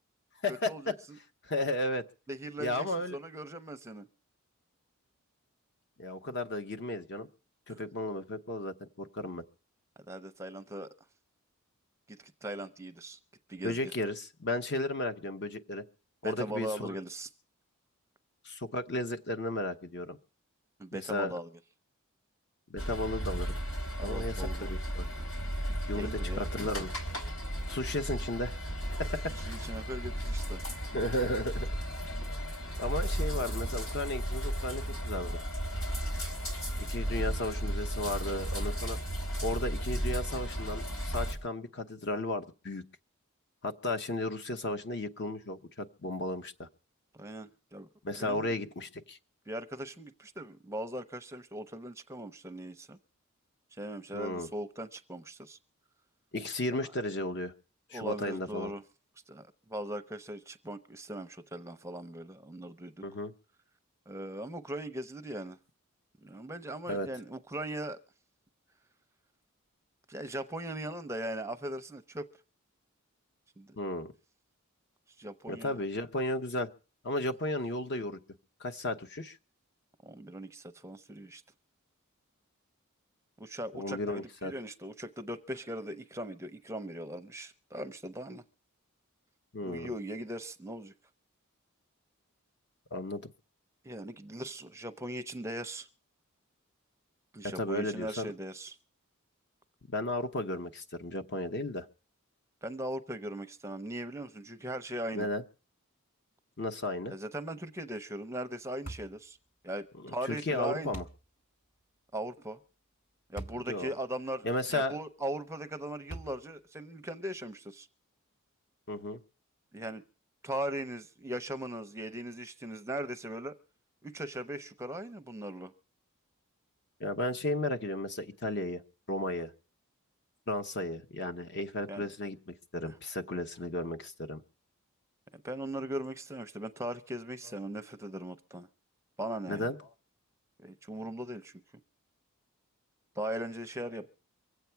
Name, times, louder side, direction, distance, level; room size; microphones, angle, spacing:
voice 1, 0.4-1.0 1.4-2.0 2.6-3.2 6.0-7.3 7.7-9.4 13.6-15.8 16.2-17.0 18.4-20.2 20.9-21.3 22.7-23.6 24.0-25.1 25.9-26.9 27.7-28.6 29.0-29.3 30.9-31.7 32.8-35.4 36.9-39.0 39.4-42.8 43.6-46.7 48.0-49.2 54.1-54.5 56.3-57.5 57.9-58.7 63.0-63.3 66.9-67.1 73.8-74.1 75.5-76.7 77.0-78.2 78.6-79.4 83.7-84.5 89.5-89.9 92.9-93.3 97.4-98.3 99.9-101.9 105.1-105.4 106.6-107.1 110.0-111.0 113.7-113.9 114.4-115.0 118.9-119.2 127.0-128.8 129.1-129.5 130.5-132.4 132.7-134.4 139.5-139.8, left 1 dB, 55° left, 0.9 m, -34 dB
voice 2, 2.3-4.0 7.7-7.8 10.1-10.9 12.1-13.2 13.5-13.8 16.2-17.3 20.8-21.5 24.0-24.7 25.9-26.5 29.3-30.6 37.0-37.3 47.1-47.9 48.1-48.5 49.5-53.0 53.7-55.6 56.7-56.9 57.9-58.8 59.3-63.0 64.1-65.6 66.2-68.0 70.1-72.3 73.6-73.8 75.2-75.8 80.0-81.4 83.4-88.4 89.6-90.9 93.8-95.9 97.3-98.8 102.6-105.3 107.1-109.4 109.6-110.9 112.1-112.6 113.3-117.9 119.7-120.0 120.4-123.6 124.0-125.7 131.9-132.1 132.8-133.0 135.3-138.7 139.2-139.7 140.6-141.5 143.2-144.1, right 1 dB, 15° right, 0.6 m, -39 dB
sound 1, 22.8-41.3, equal, 75° left, 3.9 m, -34 dB
sound 2, 108.8-109.2 110.9-111.2 113.3-113.6 114.3-114.4 116.1-116.6, right 2 dB, 35° left, 1.8 m, -42 dB
24.0 x 8.3 x 4.5 m
head